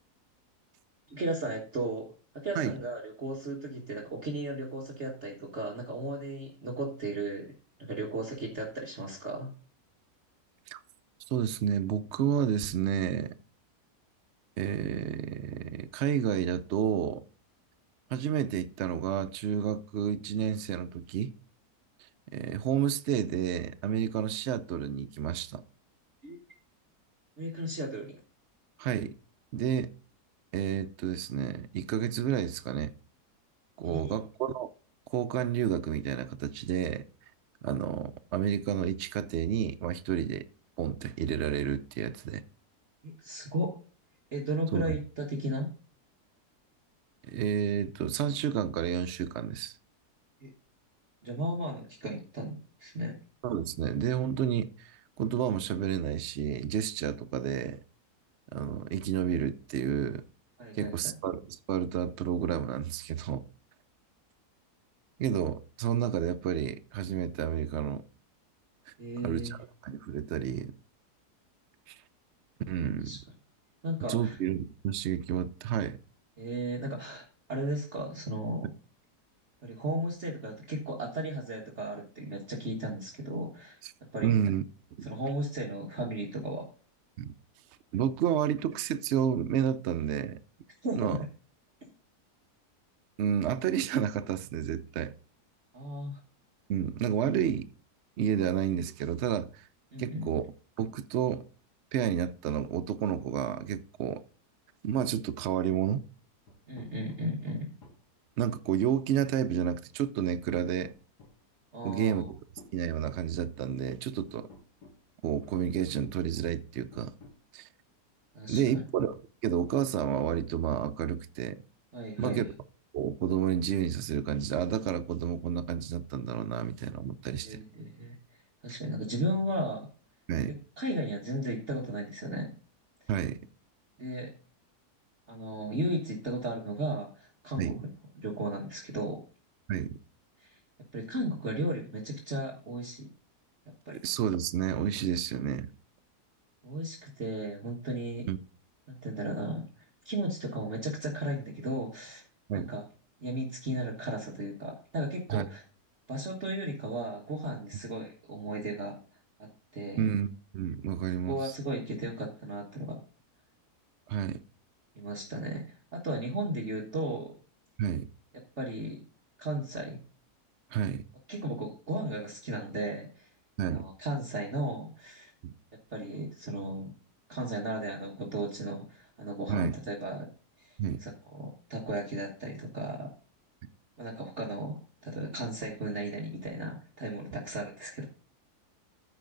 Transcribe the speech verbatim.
池田さん、えっと、秋田はい。さんが旅行するときって、なんかお気に入りの旅行先あったりとか、なんか思い出に残っている、なんか旅行先ってあったりしますか？そうですね。僕はですね、えー海外だと、初めて行ったのが中学いちねん生の時、えーホームステイでアメリカのシアトルに行きました。アメリカのシアトルに。はい。で、えーっとですね、いっかげつぐらいですかね。こう、学校の交換留学みたいな形で、あの、アメリカの一家庭に、まあ、一人でポンって入れられるっていうやつで。え、すごっ。え、どのくそうなんらい行った的な？えーっと、さんしゅうかんかんからよんしゅうかんです。え、じゃあまあまあの期間行ったんですね。そうですね。で、本当に言葉も喋れないし、ジェスチャーとかで、あの、生き延びるっていう、はいは結構スパ、いはい。スパルタプログラムなんですけど、けど、その中でやっぱり初めてアメリカのカルチャーとえかに触れたり、うー、ん、確かに。なんか、すごくいろんな刺激もあって、はい。えー、なんか、あれですか、その、やっぱりホームステイとかだと結構当たり外れとかあるってめっちゃ聞いたんですけど、やっぱり、うん。そのホームステイのファミリーとかは、僕は割と癖強めだったんで、まあ、うん、当たりじゃなかったですね、絶対。ああ、うん、なんか悪い家ではないんですけど、ただうんうん。結構僕とペアになったの男の子が結構、まあちょっと変わり者。うんうんうんなんかこう陽気なタイプじゃなくて、ちょっとね、暗で、うん。こうゲームとかあ好きなような感じだったんで、ちょっととこうコミュニケーション取りづらいっていうか、あ、確で、かに。一方で、けどお母さんは割とまあ明るくて、はいまあけど、はい。こう子供に自由にさせる感じで、あ、だから子供こんな感じだったんだろうな、みたいな思ったりしえて。ー、確かになんか自分は、はい。け海外には全然行ったことないんですよね。はい。で、あの、唯一行ったことあるのが、韓国はい。の旅行なんですけど、はい。やっぱり韓国は料理めちゃくちゃ美味しい。やっぱり。そうですね。美味しいですよね。美味しくて、本当に、うん。なんて言うんだろうな。キムチとかもめちゃくちゃ辛いんだけど、はい。なんか、病みつきになる辛さというか、なんか結構、はい。場所というよりかは、ご飯にすごい思い出があって、うん。うん。わかりここはすます。ごい行けてよかったなってのがはい。いましたね。あとは日本で言うと、はい。やっぱり関西、はい。結構僕ご飯が好きなんで、はい。あの、関西の、やっぱりその、関西ならではのご当地のあのご飯、はい。例えば、はい。その、たこ焼きだったりとか、まあ、なんか他の、例えば関西風何々みたいな食べ物たくさんあるんですけど、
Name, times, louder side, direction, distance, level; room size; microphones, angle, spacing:
voice 1, 1.1-2.1 2.3-7.5 7.8-9.5 26.2-26.4 27.4-28.2 33.8-34.1 43.0-43.8 44.3-45.7 50.4-50.5 51.2-53.1 60.6-61.1 69.0-69.6 73.0-73.2 73.8-74.4 76.4-78.7 79.6-83.8 84.1-84.4 85.0-86.7 90.8-91.2 95.7-96.2 99.9-100.3 106.7-107.7 111.7-112.3 118.3-118.8 121.9-122.5 127.4-128.2 128.6-129.9 130.8-132.5 133.0-133.1 134.0-134.3 135.3-137.8 138.2-139.2 140.4-140.6 140.9-143.1 143.9-144.0 146.6-148.3 148.9-149.6 150.1-152.2 152.5-152.8 153.2-155.6 156.1-159.0 159.4-160.1 161.3-163.0 165.0-165.6 165.9-167.3 168.6-169.0 169.4-170.0 171.3-173.3 173.6-175.3 175.9-176.9 177.3-180.3 180.6-183.1 184.0-188.1, right 1 dB, 45° right, 1.7 m, -35 dB
voice 2, 11.3-13.4 14.6-17.2 18.1-21.3 22.3-25.6 28.8-29.1 29.5-29.9 30.5-32.9 33.8-34.7 35.1-37.0 37.6-40.4 40.8-42.4 44.7-44.9 47.3-49.8 53.4-57.8 58.5-60.2 60.7-63.4 65.2-68.0 68.9-69.0 69.2-70.7 71.9-72.0 72.7-73.1 74.1-76.0 83.8-83.9 84.2-84.6 85.0-85.1 87.2-87.3 87.9-90.4 90.9-91.2 93.2-95.1 96.7-97.7 98.2-99.7 100.0-100.4 100.8-101.4 101.9-104.2 104.8-106.1 108.4-110.9 111.8-112.2 112.7-114.5 115.2-117.1 117.5-117.7 118.5-119.1 119.4-121.6 122.2-122.4 122.9-127.6 128.7-128.8 130.3-130.6 133.1-133.4 137.6-137.8 139.7-140.0 144.0-145.7 148.3-148.4 152.5-152.7 155.3-155.5 160.0-160.3 160.5-161.5 164.1-164.4 167.8-168.1 170.7-171.0 173.6-173.8 175.4-175.5 179.5-179.7 180.8-181.0, right 9 dB, 70° right, 0.6 m, -30 dB
sound 1, 106.5-108.4 109.6-110.0 110.5-111.8 112.2-112.8 113.7-113.9 114.2-115.0 115.6-115.7 116.0-116.6 116.9-117.4, left 3 dB, 80° left, 2.4 m, -54 dB
14.0 x 5.0 x 3.8 m
omnidirectional pair, 1.7 m